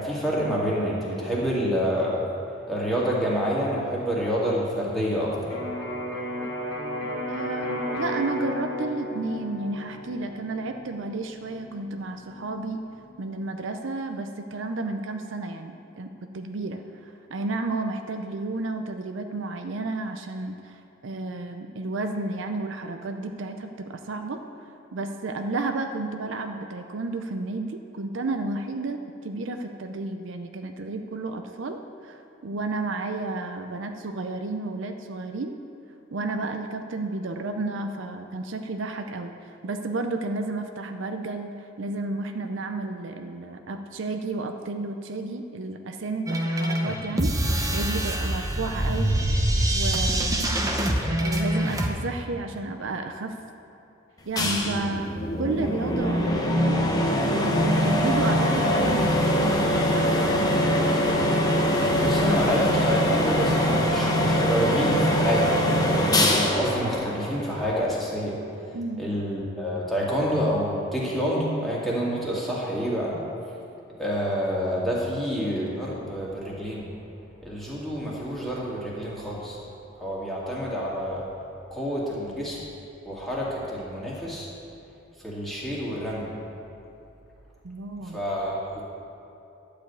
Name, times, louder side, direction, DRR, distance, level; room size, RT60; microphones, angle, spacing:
voice 1, 0.0-2.2 2.7-5.5 62.0-68.4 69.0-73.2 74.0-76.9 77.4-79.6 80.0-81.3 81.7-82.6 83.1-84.5 85.2-86.3 88.0-88.8, equal, ahead, -6 dB, 2.0 m, -28 dB
Electric guitar, 5.5-13.3, equal, 65° left, 2.8 m, -34 dB
voice 2, 7.3-12.8 13.2-24.4 24.9-35.6 36.1-41.5 41.8-47.4 47.7-49.2 49.7-50.5 51.2-53.4 54.3-56.4 57.3-60.6 68.7-69.0 87.6-88.2, right 2 dB, 65° right, 6 dB, 0.5 m, -32 dB
sound 1, 46.3-51.9, right 1 dB, 15° right, 0.7 m, -25 dB
sound 2, 54.4-67.9, equal, 20° left, 0.9 m, -23 dB
11.5 x 5.1 x 8.1 m, 2.9 s
head